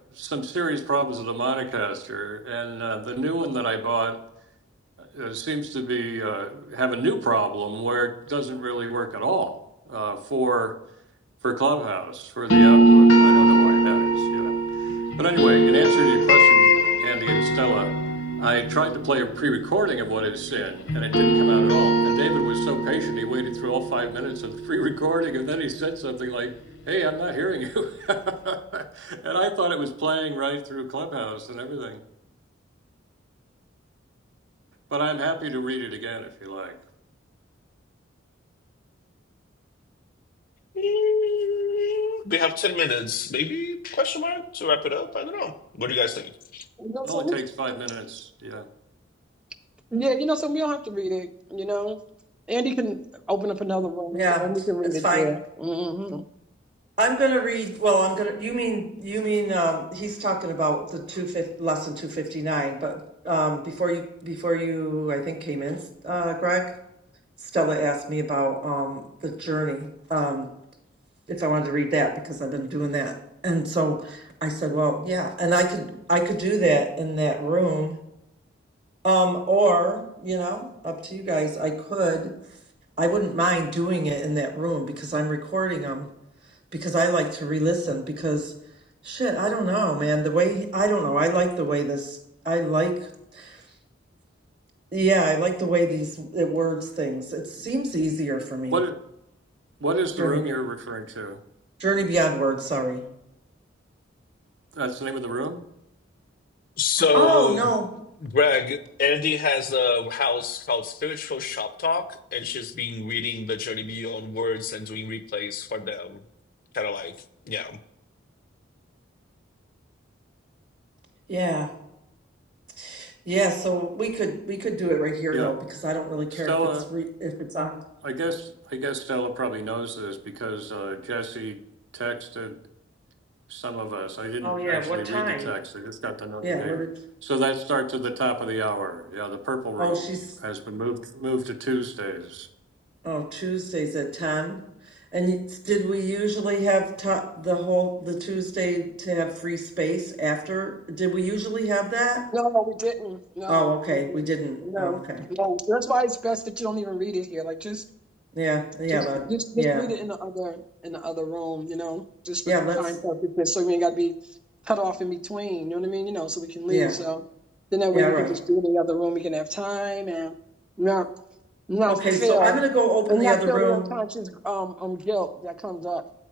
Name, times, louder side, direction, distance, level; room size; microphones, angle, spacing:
voice 1, 0.2-4.2 5.0-10.7 11.4-17.9 18.4-26.5 26.9-32.0 34.9-36.7 47.0-48.7 98.7-99.0 99.8-101.4 104.8-105.6 125.3-125.5 126.3-126.9 128.0-131.6 131.9-132.6 133.5-136.8 137.2-140.1 140.4-142.5, right 2 dB, 65° right, 0.6 m, -27 dB
sound 1, 12.5-20.6 20.9-25.8, right 1 dB, 80° left, 0.9 m, -20 dB
voice 2, 40.7-45.5 45.8-46.6 106.8-107.7 108.2-112.1 112.3-116.2 116.7-117.1 117.5-117.8, left 5 dB, 45° left, 0.5 m, -25 dB
voice 3, 46.8-47.3 49.9-52.0 52.5-53.0 53.3-56.2 152.3-154.2 154.6-155.0 155.3-157.8 158.9-162.4 162.8-164.1 164.7-167.2 167.7-170.3 170.8-171.1 171.7-172.6 173.1-176.0, right 1 dB, 5° right, 0.4 m, -27 dB
voice 4, 54.1-54.4 55.0-55.3 57.0-63.0 63.2-66.7 67.5-70.5 71.3-73.1 73.4-78.0 79.0-82.3 83.0-86.1 86.7-88.5 89.0-92.2 92.4-92.9 93.3-93.6 94.9-98.8 100.2-100.6 101.8-103.0 107.1-107.9 121.3-121.7 122.8-126.5 126.9-127.7 134.4-135.5 136.4-136.9 139.8-140.2 143.0-144.6 145.1-152.2 153.5-155.3 158.4-159.2 159.6-159.8 162.5-163.0 166.7-166.9 167.9-168.3 171.9-173.9, right 2 dB, 30° right, 0.8 m, -25 dB
8.3 x 4.6 x 4.8 m
head